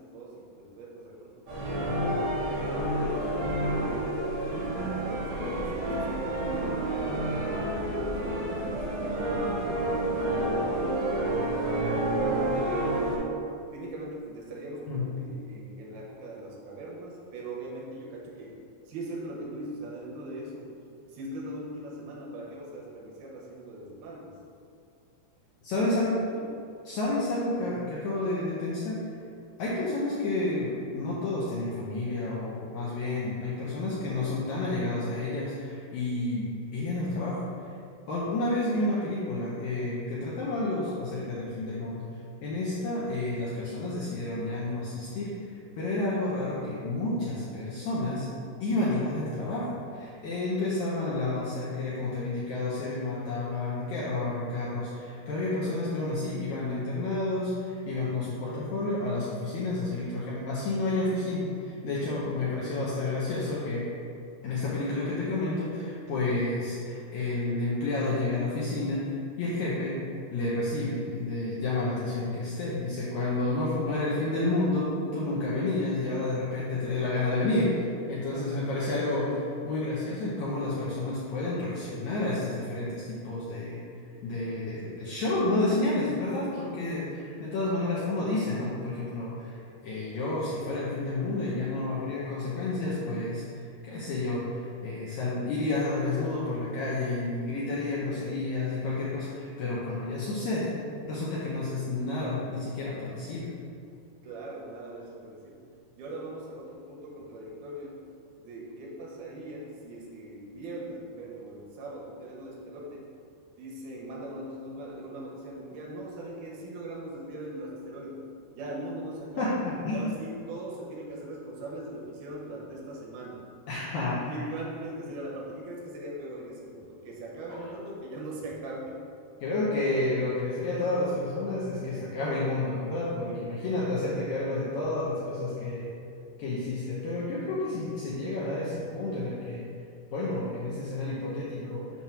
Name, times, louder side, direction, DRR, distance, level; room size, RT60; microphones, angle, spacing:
voice 1, 0.0-1.9 2.5-7.3 7.5-13.3 13.7-18.6 18.9-20.7 21.1-24.3 25.7-26.2 34.4-34.5 76.6-77.3 78.3-78.7 84.6-85.2 104.2-105.6 105.9-108.0 108.4-113.1 113.6-118.2 118.5-119.5 119.9-123.4 124.3-129.0 133.3-133.5, right 1 dB, 75° right, -3 dB, 2.8 m, -41 dB
sound 1, 1.5-13.2, right 1 dB, 60° right, 1.4 m, -29 dB
voice 2, 25.6-26.1 26.8-29.0 29.6-37.4 38.1-42.1 42.4-45.3 45.8-48.3 48.6-63.9 64.4-70.0 70.3-83.8 84.2-89.5 89.8-93.4 93.8-100.7 101.1-103.5 119.4-120.2 123.7-124.3 127.5-127.6 129.4-135.9 136.4-139.7 140.1-141.9, left 2 dB, 85° left, -7 dB, 1.6 m, -30 dB
7.1 x 2.9 x 5.9 m, 2.4 s
omnidirectional pair, 4.4 m